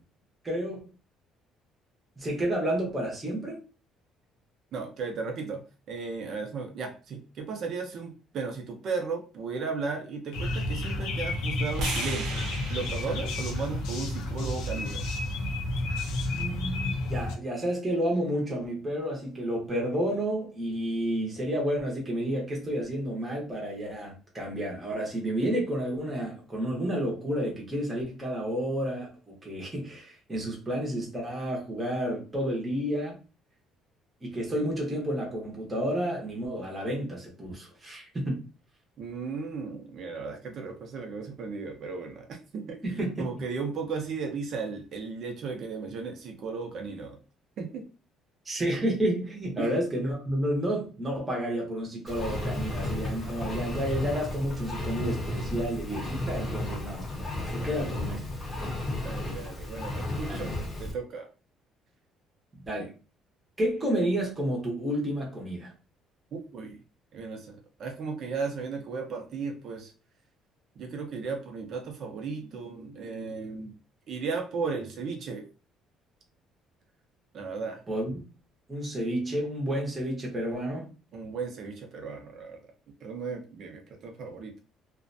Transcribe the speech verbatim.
creo, ¿se queda hablando para siempre? No, que te repito. Eh, a ver, eso- ya, sí. ¿Qué pasaría si un, pero si tu perro pudiera hablar y te cuenta que siempre te ha juzgado en silencio? ¿Lo perdonas o lo mandas por un psicólogo canino? Ya, ya sabes que lo amo mucho a mi perro, así que lo perdono y sería bueno así que me diga qué estoy haciendo mal para ya cambiar. Ahora, si me viene con alguna, con alguna locura de que quiere salir cada hora o que en sus planes está jugar todo el día y que estoy mucho tiempo en la computadora, ni modo, a la venta se puso. Mm, mira, la verdad es que tu respuesta me quedó sorprendido, pero bueno. Como que dio un poco así de risa el, el hecho de que te mencione psicólogo canino. Sí, la verdad es que no, no, no, no no pagaría por un psicólogo canino, así ya, no, ya, ya, ya gasto mucho en su comida especial de viejita, entonces no, se queda con esto. Dale, dale. Bueno, te escucho, te toca. Dale, ¿qué comerías como tu última comida? Uy, bueno, es es como que ya sabiendo que voy a partir, pues yo creo que iría por mi plato favorito. Eh, iría por el ceviche, la verdad. Por un ceviche, un buen ceviche peruano. Un buen ceviche peruano, la verdad. Pero no es mi, mi plato favorito.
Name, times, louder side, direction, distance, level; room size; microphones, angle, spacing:
voice 1, 0.4-0.9 2.2-3.6 16.2-29.1 29.4-33.2 34.2-38.4 42.8-43.3 48.4-58.2 60.3-60.6 62.6-62.9 63.6-65.7 77.9-78.2 78.7-80.9, equal, 15° right, 0.8 m, -30 dB
voice 2, 4.7-5.6 5.9-15.0 39.0-42.8 43.2-47.2 47.6-47.9 49.6-49.8 57.6-57.8 59.0-61.3 66.3-66.8 67.1-69.9 70.8-73.7 74.1-75.4 77.3-77.8 81.1-82.6 83.0-84.6, right 4 dB, 45° right, 0.6 m, -35 dB
sound 1, 10.3-17.3, left 2 dB, 80° left, 0.5 m, -31 dB
sound 2, 11.7-15.9, right 2 dB, 90° right, 0.7 m, -39 dB
Engine, 52.1-60.9, left 1 dB, 20° left, 0.6 m, -33 dB
2.4 x 2.1 x 2.5 m
cardioid pair, 165°, 0 cm